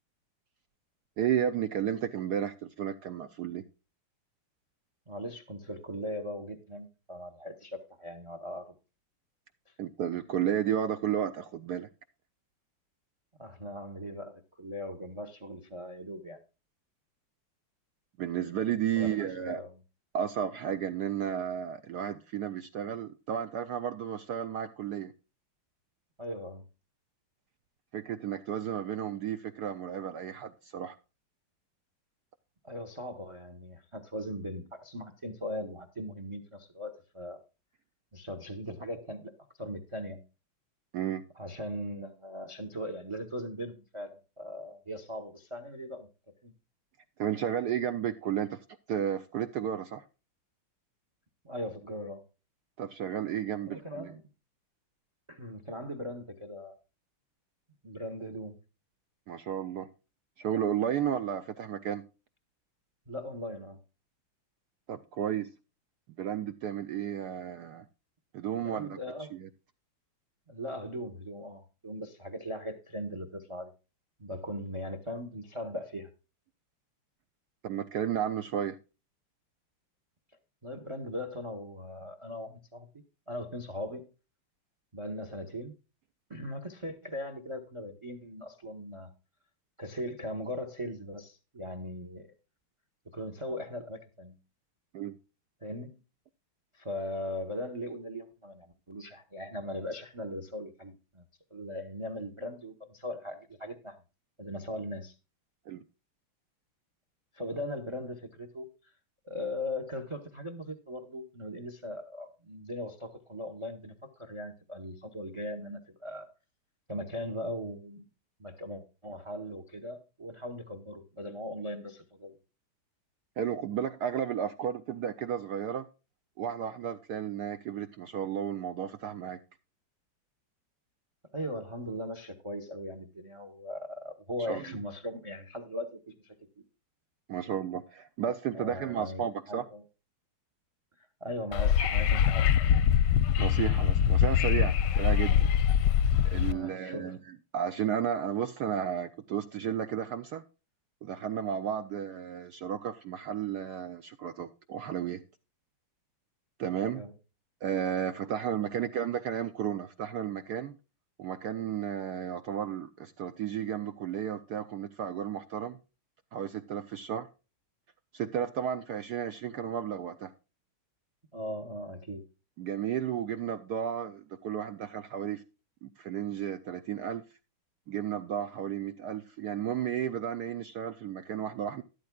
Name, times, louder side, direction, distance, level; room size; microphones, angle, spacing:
voice 1, 1.2-3.6 9.8-11.9 18.2-19.6 20.1-25.1 27.9-31.0 40.9-41.2 47.2-50.0 52.8-54.1 59.3-59.9 60.4-62.0 64.9-65.5 66.2-67.8 68.3-69.0 69.3-69.5 77.6-78.8 94.9-95.2 105.7-105.8 123.4-125.9 126.4-129.4 134.5-134.8 137.3-139.7 143.4-145.5 146.2-147.2 147.5-150.4 151.0-155.2 156.6-157.0 157.6-160.8 161.2-165.8 166.3-167.3 168.1-170.3 172.6-175.4 175.8-177.2 177.9-181.8, right 9 dB, 75° right, 0.9 m, -33 dB
voice 2, 5.1-8.7 13.4-16.4 18.9-19.8 26.2-26.6 32.6-37.4 38.1-39.3 39.6-40.2 41.4-46.1 46.4-46.5 51.4-52.2 53.7-54.2 55.3-56.8 57.8-58.6 63.1-63.8 68.5-69.3 70.5-73.7 74.2-76.1 80.6-82.9 83.3-84.0 84.9-85.7 86.3-89.1 89.8-92.3 93.1-94.4 95.6-95.9 96.7-101.2 101.5-104.0 104.4-105.1 107.3-108.7 109.2-116.3 116.9-118.0 118.4-122.3 131.3-136.6 138.5-139.8 141.0-142.5 146.4-147.2 156.9-157.1 158.7-158.9 171.3-172.2, equal, 30° right, 0.5 m, -39 dB
Wind / Subway metro underground, 141.5-146.5, left 8 dB, 70° left, 1.1 m, -24 dB
13.0 x 11.5 x 2.3 m
omnidirectional pair, 2.3 m